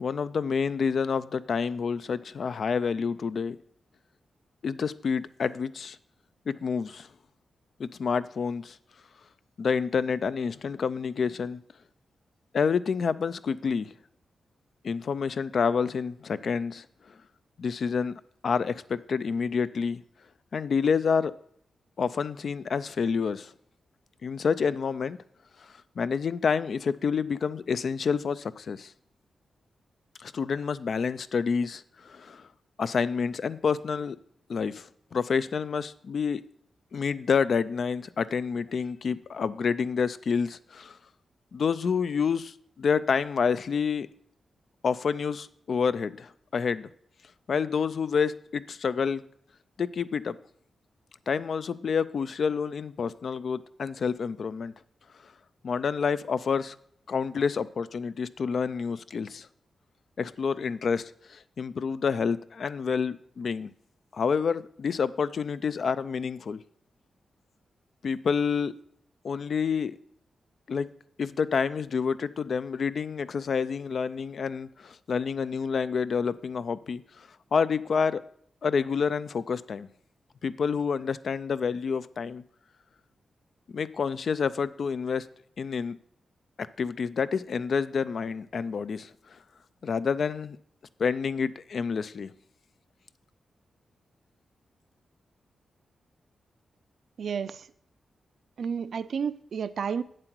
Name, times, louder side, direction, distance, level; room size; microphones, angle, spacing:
voice 1, 0.0-3.6 4.6-6.0 6.5-7.1 7.8-8.8 9.6-11.6 12.5-13.9 14.8-16.8 17.6-18.1 18.4-20.0 20.5-21.3 22.0-23.5 24.2-25.2 26.0-28.9 30.2-32.5 32.8-34.2 34.5-36.4 36.9-41.0 41.5-44.1 44.8-46.9 47.5-49.2 49.8-50.4 51.3-54.7 55.6-56.8 57.1-59.5 60.2-63.7 64.1-66.6 68.0-68.7 69.2-69.9 70.7-70.9 71.2-77.0 77.5-78.2 78.6-79.9 80.4-82.4 83.7-85.2 85.6-86.0 86.8-89.1 89.8-90.6 91.0-92.3, left 6 dB, 60° left, 0.3 m, -28 dB
voice 2, 97.2-97.7 98.6-100.0, right 6 dB, 65° right, 0.4 m, -31 dB
7.9 x 7.5 x 4.5 m
wide cardioid pair, 115°, 0 cm